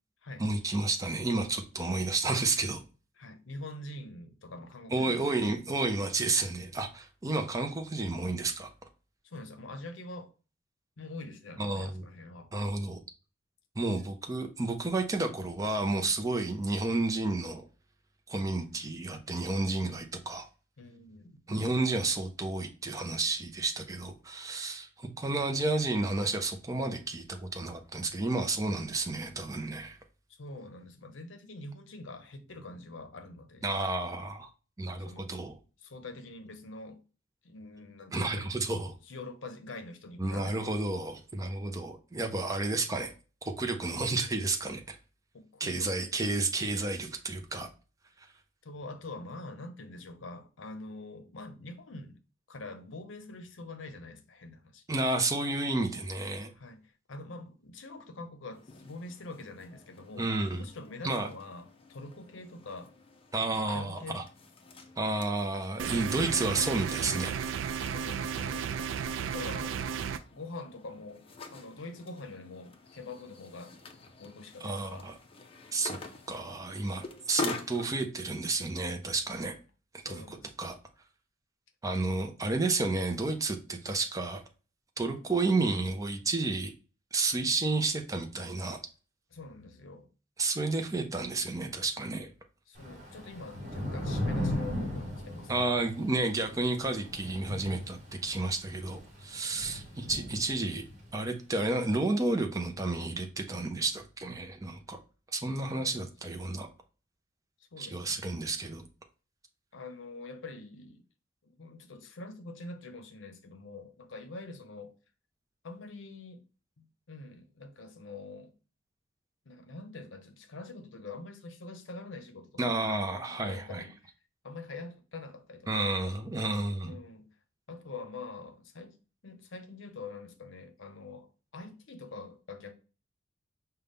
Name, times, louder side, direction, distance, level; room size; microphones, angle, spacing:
voice 1, 0.4-2.8 4.9-8.7 11.6-12.0 12.5-13.0 13.8-17.6 18.3-20.5 21.5-30.0 33.6-34.5 34.8-35.6 38.1-39.0 40.2-43.1 43.4-45.0 45.6-47.7 54.9-56.5 60.2-60.6 61.0-61.3 63.3-64.2 65.0-67.3 74.6-75.2 75.7-76.0 76.3-79.6 80.0-80.2 80.6-80.8 81.8-84.4 85.0-86.7 87.1-88.8 90.4-92.3 95.5-100.9 101.1-105.0 105.3-106.7 107.8-108.9 122.6-123.8 125.7-127.0, right 2 dB, 15° right, 0.5 m, -31 dB
voice 2, 3.2-5.6 9.2-10.3 11.0-12.5 20.8-21.7 30.4-33.7 35.0-35.3 35.8-37.0 37.4-38.6 39.0-40.7 42.2-42.5 45.3-45.9 48.6-52.2 52.5-54.8 56.5-62.9 63.4-64.2 67.8-73.8 74.2-75.1 80.1-80.5 89.3-90.1 92.7-96.0 99.5-99.8 105.8-106.0 107.7-108.2 109.7-111.0 111.4-115.0 115.6-116.4 116.8-118.5 119.5-122.8 123.3-123.9 124.4-126.1 126.9-127.3 127.7-129.0 129.2-132.7, left 2 dB, 70° left, 0.7 m, -45 dB
sound 1, 58.5-78.0, left 3 dB, 30° left, 0.5 m, -46 dB
sound 2, 65.8-70.2, right 7 dB, 70° right, 0.3 m, -34 dB
Thunder / Rain, 92.8-101.1, left 1 dB, 40° right, 1.2 m, -37 dB
5.3 x 2.2 x 3.4 m
head